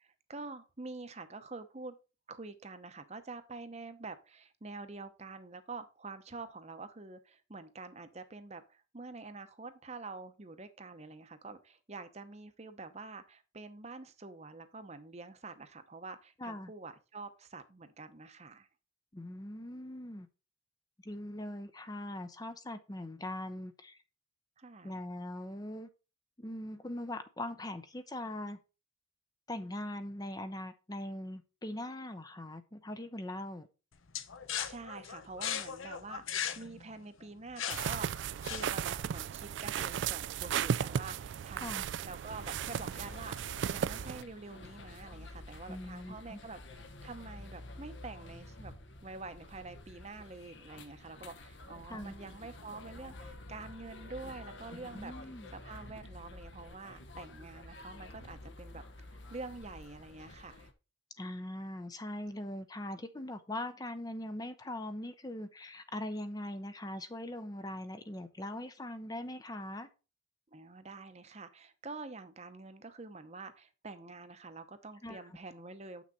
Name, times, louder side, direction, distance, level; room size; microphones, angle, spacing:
voice 1, 0.0-2.0 2.3-18.7 24.6-25.1 34.6-48.7 49.0-55.1 55.5-60.7 70.5-76.0, right 3 dB, 35° right, 0.8 m, -47 dB
voice 2, 16.4-16.7 19.1-20.3 21.0-24.0 24.8-25.9 26.4-28.6 29.5-33.7 41.5-41.9 45.7-46.4 51.8-52.1 54.9-55.5 61.2-69.9 75.0-75.3, left 1 dB, 20° left, 0.6 m, -41 dB
sound 1, 34.1-39.0, left 9 dB, 90° left, 0.8 m, -38 dB
sound 2, 37.7-44.2, right 8 dB, 65° right, 0.3 m, -35 dB
sound 3, 42.3-60.7, left 2 dB, 65° left, 1.1 m, -50 dB
8.1 x 6.1 x 4.1 m
head